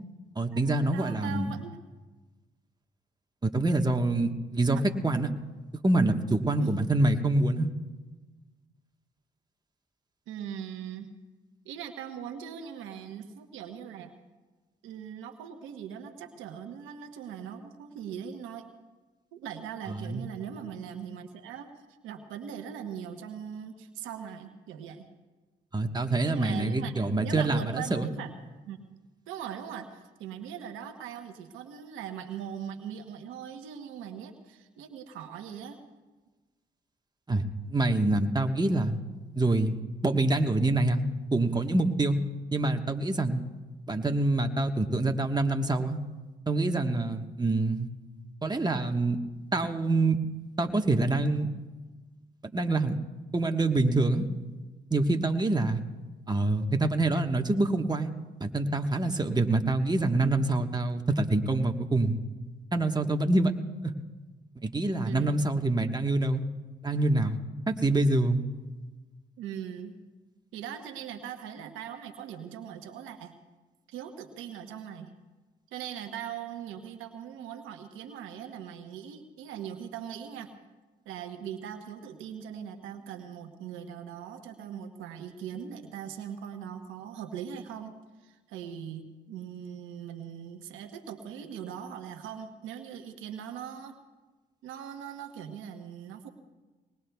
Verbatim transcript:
Ờ, tính ra nó gọi Sao là, sao vẫn ở tao nghĩ là do lý do khách quan á, chứ không phải là chủ quan của bản thân mày không muốn á. ừm, ý là tao muốn chứ, nhưng mà nó kiểu như là ừm, nó có một cái gì đó nó trắc trở, nó nói chung là nó có cái gì đấy nó thúc đẩy tao là Ờ, kiểu như là nếu mà mày làm thì mày sẽ gặp vấn đề rất là nhiều trong sau này kiểu vậy. ờ, tao thấy là Nhưng mày mà lấy nhưng cái mà kiểu mà nếu chưa mà làm vượt mà đã qua sợ những á. cái phản ừ. Đúng rồi, đúng rồi, thì mày biết rồi đó, tao thì chỉ có là mạnh mồm mạnh miệng vậy thôi, chứ nhưng mà nhét nhét như thỏ vậy á. À, mày làm tao nghĩ là rồi bọn mình đang ở như này à, cùng có những mục tiêu, nhưng mà tao nghĩ rằng bản thân mà tao tưởng tượng ra tao 5 năm sau á, tao nghĩ rằng ờ, ừm, có lẽ là tao tao có thể là đang vẫn đang làm công ăn lương bình thường. Nhiều khi tao nghĩ là ờ, người ta vẫn hay nói là nói trước bước không quay. Bản thân tao khá là sợ việc mà tao nghĩ rằng 5 năm sau tao thật là thành công và cuối cùng năm năm sau tao vẫn như vậy. Mày nghĩ là 5 năm sau thì mày đang như đâu, đang như nào, khác gì bây giờ không? Ừ. Thì đó cho nên là tao thấy là tao với mày có điểm chung ở chỗ là thiếu tự tin ở trong này, cho nên là tao nhiều khi tao cũng muốn hỏi ý kiến mày ấy, là mày nghĩ, ý là nhiều khi tao nghĩ nha, là vì tao thiếu tự tin cho nên là tao cần một người nào đó cho tao một vài ý kiến để tao xem coi nó có hợp lý hay không, thì ừm, mình sẽ tiếp tục với điều đó hoặc là không, nếu như ý kiến đó nó nó nó nó kiểu như là nó phù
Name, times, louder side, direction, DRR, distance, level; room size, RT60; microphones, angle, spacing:
voice 1, 0.3-1.5 3.4-4.8 5.0-5.3 5.8-7.7 20.0-20.2 25.7-28.1 37.3-39.0 39.4-39.8 40.0-41.0 41.3-42.2 42.5-43.4 43.9-46.0 46.5-47.9 48.4-49.2 49.5-50.2 50.6-51.5 52.5-53.0 53.3-54.3 54.9-55.8 56.3-58.1 58.4-62.2 62.7-63.5 63.8-63.9 64.6-66.4 66.8-67.4 67.7-68.4, right 2 dB, 20° right, 5 dB, 1.3 m, -26 dB
voice 2, 0.9-1.8 6.6-6.7 10.3-11.1 11.6-14.1 14.8-18.7 19.3-21.7 22.0-25.1 26.2-28.3 28.7-28.9 29.3-35.8 59.2-59.5 65.0-65.4 69.4-70.0 70.5-73.4 73.9-75.1 75.7-80.5 81.0-88.0 88.2-94.0 94.6-96.3, right 8 dB, 85° right, 6 dB, 1.0 m, -40 dB
23.0 x 19.5 x 2.3 m, 1.2 s
supercardioid pair, 45°, 20 cm